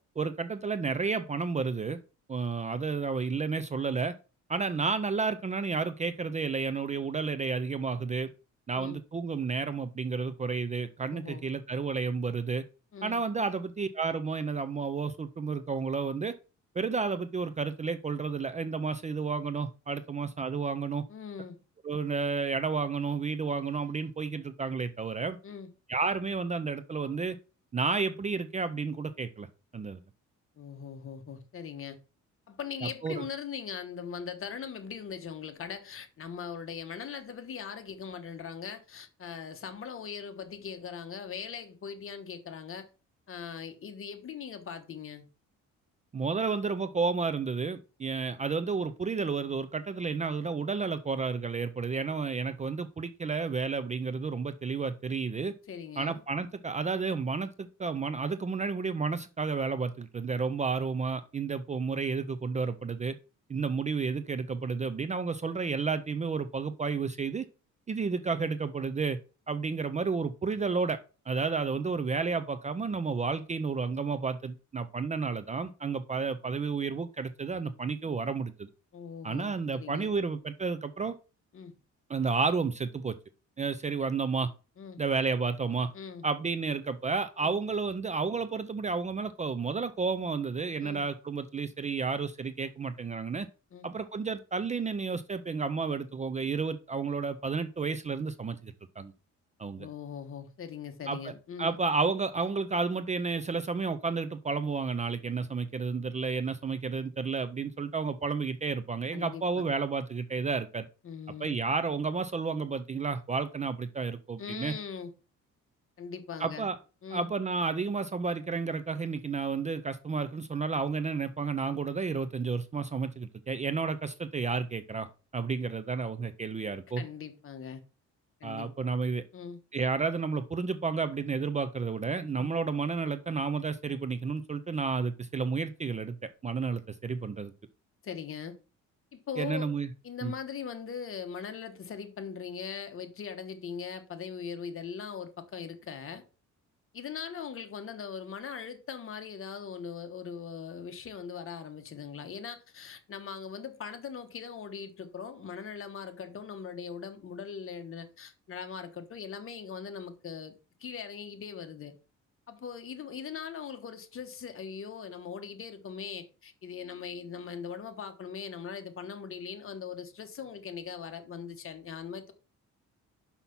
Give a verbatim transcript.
ஒரு கட்டத்தில நெறைய பணம் வருது. அ அது அவ இல்லன்னே சொல்லல. ஆனா நான் நல்லா இருக்கனான்னு யாரும் கேட்கிறதே இல்ல. என்னுடைய உடல் எடை அதிகமாகுது. நான் வந்து ம். தூங்கும் நேரம் அப்படிங்கிறது குறையுது. கண்ணுக்கு ஓஹோ! கீழ கருவளையம் வருது. ஆனா ம். வந்து அத பத்தி யாருமோ, எனது அம்மாவோ, சுற்றும் இருக்கவங்களோ வந்து பெரிதா அத பத்தி ஒரு கருத்திலே கொள்றதில்ல. இந்த மாசம் இது வாங்கணும், அடுத்த மாசம் அது வாங்கணும், ம். ஒரு இடம் வாங்கணும், வீடு வாங்கணும் அப்படின்னு போய்க்கிட்டு இருக்காங்களே தவிர, ம். யாருமே வந்து அந்த இடத்துல வந்து நான் எப்படி இருக்கேன் அப்படின்னு கூட கேட்கல அந்த இதுல. ஓஹோஹோஹோ! சரிங்க. அப்ப நீங்க அப்போ எப்படி ஒரு உணர்ந்தீங்க? அந்த அந்த தருணம் எப்படி இருந்துச்சு உங்களுக்கு? அட நம்மளுடைய மனநலத்த பத்தி யாரும் கேட்க மாட்டேன்றாங்க. அ சம்பள உயர்வு பத்தி கேட்கறாங்க. வேலைக்கு போயிட்டியான்னு கேட்கறாங்க. அ இது எப்படி நீங்க பார்த்தீங்க? மொதல்ல வந்து ரொம்ப கோவமா இருந்தது. எ அது வந்து ஒரு புரிதல் வருது. ஒரு கட்டத்தில என்ன ஆகுதுன்னா, உடல்நல கோளாறுகள் ஏற்படுது. ஏன்னா, எனக்கு வந்து புடிக்கல வேலை அப்படிங்கிறது ரொம்ப தெளிவா தெரியுது. சரிங்க. ஆனா பணத்துக்கு அதாவது மனத்துக்கு மன அதுக்கு முன்னாடி முடிய மனசுக்காக வேலை பார்த்துக்கிட்டு இருந்தேன். ரொம்ப ஆர்வமா இந்த பொ முறை எதுக்கு கொண்டு வரப்படுது? இந்த முடிவு எதுக்கு எடுக்கப்படுது? அப்படின்னு அவங்க சொல்ற எல்லாத்தையுமே ஒரு பகுப்பாய்வு செய்து, இது இதுக்காக எடுக்கப்படுது அப்படிங்கிற மாரி ஒரு புரிதலோட, அதாவது அத வந்து ஒரு வேலையா பார்க்காம நம்ம வாழ்க்கையின் ஒரு அங்கமா பார்த்து நான் பண்ணனால தான், அங்க ப பதவி உயர்வும் கிடைச்சது. அந்த பணிக்கும் வர முடிஞ்சது. ஓஹோ! ஆனா அந்த சரிங்க. பணி உயர்வு பெற்றதுக்கப்புறம் ம். அந்த ஆர்வம் செத்து போச்சு. அ சரி வந்தோமா, ம். இந்த வேலைய பார்த்தோமா, ம். அப்படின்னு இருக்கப்ப, ம். அவங்களும் வந்து அவங்கள பொறுத்தமட்டியும் அவங்க மேல கோ முதல்ல கோவமா வந்தது. என்னடா ம். குடும்பத்திலயும் சரி, யாரும் சரி கேட்க மாட்டேங்கிறாங்கன்னு. ம். அப்புறம் கொஞ்சம் தள்ளி நின்னு யோசிச்சா, இப்ப எங்க அம்மாவ எடுத்துக்கோங்க. இருபது அவங்களோட பதினெட்டு வயசுல இருந்து சமைச்சுக்கிட்டு இருக்காங்க, அவங்க. ஓஹோஹோ! சரிங்க, அப்ப சரிங்க. ம். அப்ப அவங்க அவங்களுக்கு அது மட்டும் என்ன சில சமயம் உட்காந்துகிட்டு புலம்புவாங்க. நாளைக்கு என்ன சமைக்கிறதுன்னு தெரியல, என்ன சமைக்கிறதுன்னு தெரியல அப்படின்னு சொல்லிட்டு அவங்க புலம்பிக்கிட்டே இருப்பாங்க. எங்க கண்டிப்பா. அப்பாவும் வேலை பார்த்துக்கிட்டே தான் இருக்காரு. அப்ப ம். யார உங்க அம்மா சொல்லுவாங்க பார்த்தீங்களா, வாழ்க்கைனா அப்படித்தான் இருக்கும் அப்படின்னு. ம். கண்டிப்பாங்க. அப்ப ம். அப்ப நான் அதிகமா சம்பாதிக்கிறேங்கிறதுக்காக இன்னைக்கு நான் வந்து கஷ்டமா இருக்குன்னு சொன்னாலும், அவங்க என்ன நினைப்பாங்க, நான் கூட தான் இருபத்தி ஐந்து வருஷமா சமைச்சுக்கிட்டு இருக்கேன். என்னோட கஷ்டத்த யார் கேட்கிறா? அப்படிங்கிறது தானே அவங்க கேள்வியா இருக்கும். கண்டிப்பாங்க. அ அப்ப கண்டிப்பா. நாம ம். யாராவது நம்மள புரிஞ்சுப்பாங்க அப்படின்னு எதிர்பார்க்கிறத விட, நம்மளோட மனநலத்த நாம தான் சரி பண்ணிக்கணும்னு சொல்லிட்டு, நான் அதுக்கு சில முயற்சிகள் எடுத்தேன். மனநலத்த சரி பண்றதுக்கு. சரிங்க. இப்போ என்னென்ன முய இந்த ம். மாதிரி வந்து மனநலத்த சரி பண்றீங்க, வெற்றி அடைஞ்சிட்டீங்க, பதவி உயர்வு இதெல்லாம் ஒரு பக்கம் இருக்க, இதனால உங்களுக்கு வந்து அந்த ஒரு மன அழுத்தம் மாரி ஏதாவது ஒண்ணு ஒரு விஷயம் வந்து வர ஆரம்பிச்சதுங்களா? ஏன்னா, நம்ம அங்க வந்து பணத்த நோக்கி தான் ஓடிட்டுருக்கிறோம். மனநலமா இருக்கட்டும், நம்மளுடைய உடம் உடல் ந நலமா இருக்கட்டும், எல்லாமே இங்க வந்து நமக்கு கீழ இறங்கிக்கிட்டே வருது. அப்போ இது இதனால உங்களுக்கு ஒரு ஸ்ட்ரெஸ், ஐயோ! நம்ம ஓடிக்கிட்டே இருக்கோமே! இது நம்ம இது நம்ம இந்த உடம்ப பார்க்கணுமே! நம்மளால இத பண்ண முடியலையேன்னு அந்த ஒரு ஸ்ட்ரெஸ் உங்களுக்கு என்னைக்கா வர வந்துச்சா? அந்த மாரி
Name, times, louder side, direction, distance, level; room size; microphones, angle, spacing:
voice 1, 0.2-2.0 2.3-4.1 4.5-8.3 8.7-12.6 13.0-16.4 16.7-21.0 21.8-25.4 25.9-27.4 27.7-29.5 29.7-30.0 33.0-33.3 46.1-55.5 56.0-63.1 63.5-67.5 67.9-69.2 69.5-71.0 71.3-78.7 79.2-81.2 82.1-83.2 83.6-84.5 85.0-85.9 86.2-93.5 93.8-99.1 99.6-99.9 101.1-101.3 101.6-110.9 111.4-114.7 116.4-116.8 117.1-125.1 125.3-127.0 128.4-129.2 129.7-136.2 136.4-137.5 139.4-139.9 140.2-140.3, right 4 dB, 25° right, 0.5 m, -31 dB
voice 2, 11.1-11.5 12.9-13.2 21.1-21.6 25.4-25.7 30.6-32.0 32.5-42.9 43.3-45.3 55.7-56.2 78.9-80.1 81.5-81.7 84.8-85.0 85.9-86.2 87.4-87.6 90.8-91.0 93.7-93.9 99.8-101.8 109.1-109.6 111.0-111.6 114.4-115.1 116.0-116.7 117.0-117.3 127.0-127.8 128.4-128.7 129.3-129.6 132.3-132.5 138.0-138.6 139.1-139.7 140.0-146.2 146.9-160.5 160.8-161.9 162.5-172.3, left 7 dB, 45° left, 1.3 m, -40 dB
5.8 x 5.7 x 5.4 m
cardioid pair, 120°, 30 cm